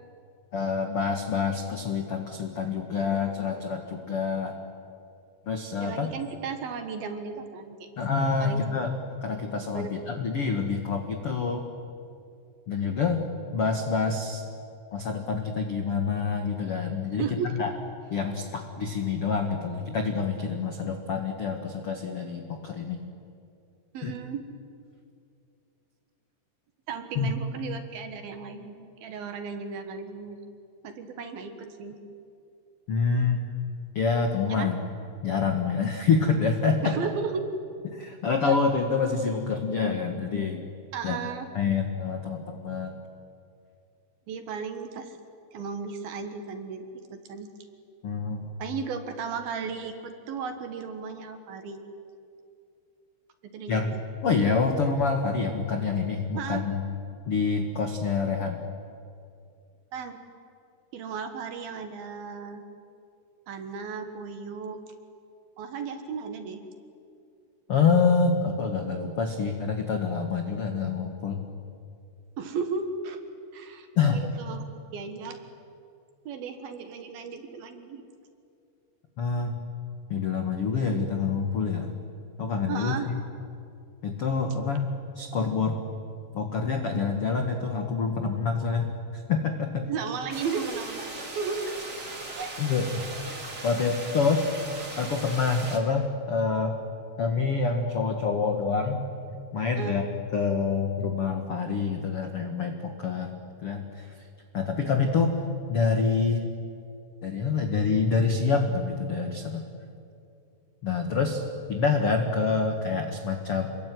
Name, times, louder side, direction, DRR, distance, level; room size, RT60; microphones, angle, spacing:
voice 1, 0.5-4.6 5.5-6.1 8.0-8.9 9.2-11.7 12.7-13.2 13.5-14.4 14.9-17.2 17.6-17.7 18.1-23.0 24.0-24.2 27.1-27.3 32.9-33.4 33.9-34.8 35.2-36.9 37.8-40.6 41.0-41.2 41.5-43.0 48.0-48.5 53.7-53.9 54.2-56.9 57.3-58.6 67.7-71.5 74.0-74.2 79.2-79.5 80.1-81.9 82.4-83.2 84.0-85.8 86.3-89.9 92.6-93.1 93.6-94.4 95.0-96.8 97.2-99.0 99.5-100.1 100.3-103.3 103.6-104.1 104.5-105.4 105.7-106.5 107.2-109.7 110.8-111.4 111.7-113.8, left 5 dB, 75° left, 4 dB, 1.3 m, -27 dB
voice 2, 5.8-7.9 8.4-8.6 9.7-9.9 17.1-17.5 23.9-24.4 26.9-30.4 30.8-32.0 34.5-34.7 36.8-37.4 38.4-38.6 40.9-41.5 44.3-45.2 45.5-47.5 48.6-51.8 53.5-53.8 56.3-56.6 59.9-60.2 60.9-62.6 63.5-64.8 65.6-66.6 72.4-73.2 73.5-74.6 74.9-75.4 76.3-78.0 82.7-83.1 89.9-91.1 91.3-91.8 92.4-92.5 99.8-100.0, right 5 dB, 60° right, 7 dB, 3.0 m, -35 dB
sound 1, 90.3-95.8, right 2 dB, 20° right, 2.4 m, -39 dB
28.0 x 22.0 x 9.4 m, 2.5 s
omnidirectional pair, 5.3 m